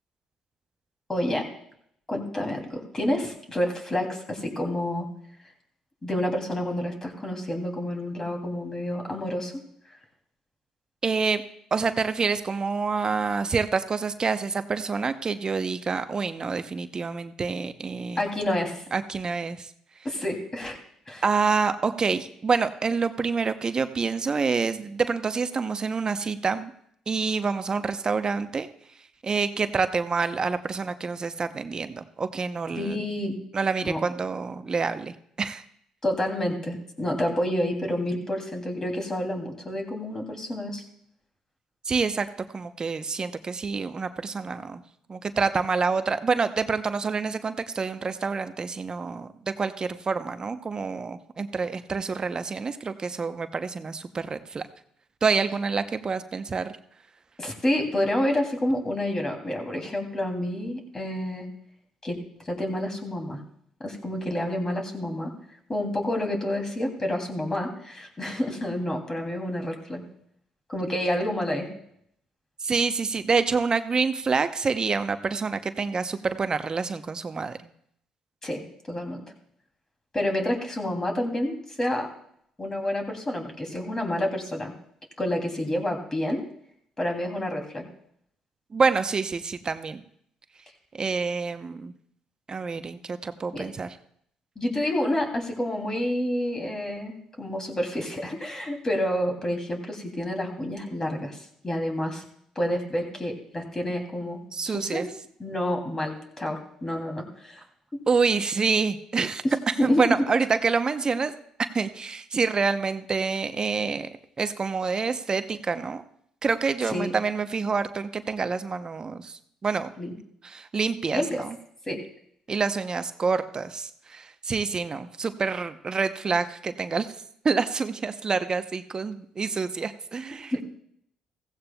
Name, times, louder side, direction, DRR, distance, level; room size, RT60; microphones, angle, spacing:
voice 1, 1.1-1.5 2.1-5.1 6.0-9.5 18.2-18.8 20.0-20.8 21.1-21.2 32.8-33.4 33.8-34.0 36.0-40.8 57.4-61.5 62.0-63.4 63.8-65.3 65.7-70.0 70.7-71.7 78.4-78.6 78.9-79.2 80.1-82.1 82.6-84.7 85.2-86.4 87.0-87.9 93.5-93.7 94.6-102.2 102.6-105.0 105.4-107.6 107.9-108.0 109.8-110.0 116.9-117.1 120.0-120.1 121.1-121.4 121.9-122.0 130.5-130.6, left 1 dB, 25° left, 2 dB, 2.8 m, -29 dB
voice 2, 11.0-11.4 11.7-18.2 18.9-19.7 21.2-26.7 27.1-28.7 29.2-33.0 33.5-35.6 41.8-44.8 45.1-54.7 55.2-56.8 72.6-77.7 88.7-90.0 91.0-91.9 92.5-93.9 104.5-105.1 108.1-109.4 109.8-111.3 111.7-114.1 114.4-116.0 116.4-119.9 120.4-121.6 122.5-127.1 127.4-130.5, right 4 dB, 40° right, 10 dB, 0.8 m, -27 dB
15.5 x 15.5 x 2.3 m, 0.70 s
supercardioid pair, 55°, 2 cm